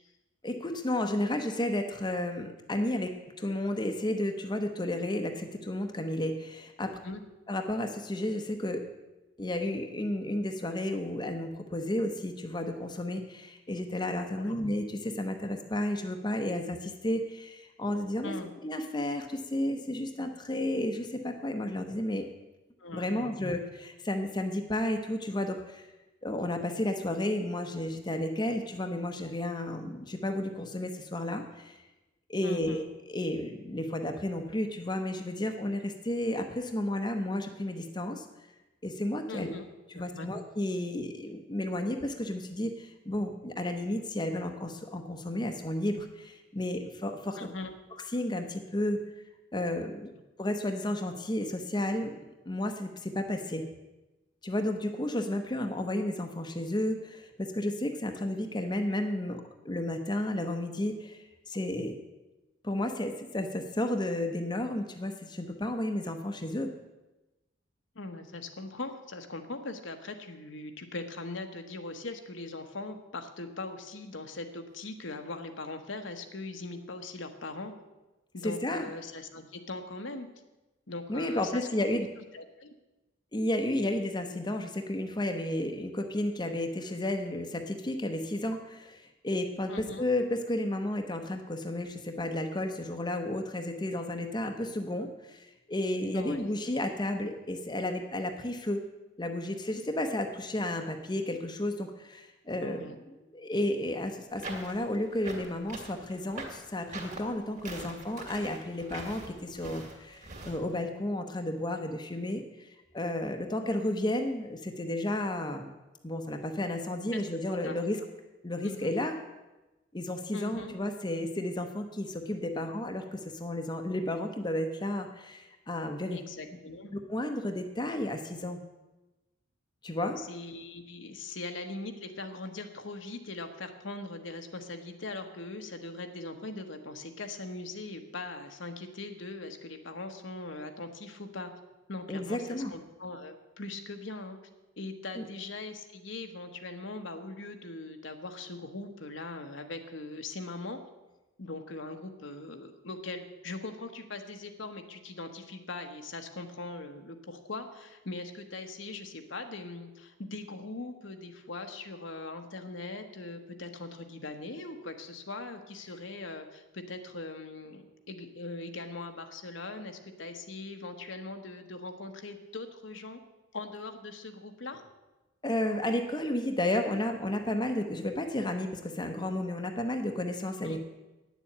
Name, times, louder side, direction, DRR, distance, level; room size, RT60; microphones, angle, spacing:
voice 1, 0.4-3.1 3.4-7.0 7.5-8.8 9.4-18.3 18.6-22.3 22.9-25.9 26.2-31.8 32.3-38.3 38.8-39.5 39.9-47.5 48.1-49.0 49.5-50.1 50.4-52.2 52.5-53.6 54.4-61.9 62.6-66.7 78.4-78.9 81.1-82.1 83.3-89.7 90.0-98.8 99.2-103.0 103.3-115.7 116.0-118.0 118.4-119.2 119.9-126.2 126.9-128.6 129.8-130.2 142.1-142.7 145.2-145.3 175.4-180.8, left 1 dB, 20° left, 5 dB, 0.8 m, -32 dB
voice 2, 22.8-23.3 32.4-32.8 39.3-39.6 39.9-40.3 47.4-47.7 67.9-77.7 78.3-80.3 80.9-81.8 82.3-82.7 89.7-90.0 94.6-94.7 96.1-96.5 102.6-103.0 113.6-113.7 117.1-117.2 117.5-117.8 118.6-118.9 120.3-120.7 126.1-126.9 130.2-141.5 141.9-144.4 144.8-150.8 151.4-173.2 173.5-174.8 180.6-180.8, left 2 dB, 70° left, 6 dB, 1.1 m, -41 dB
sound 1, 104.4-110.6, right 2 dB, 40° right, 2.2 m, -43 dB
9.6 x 7.2 x 8.5 m, 1.1 s
head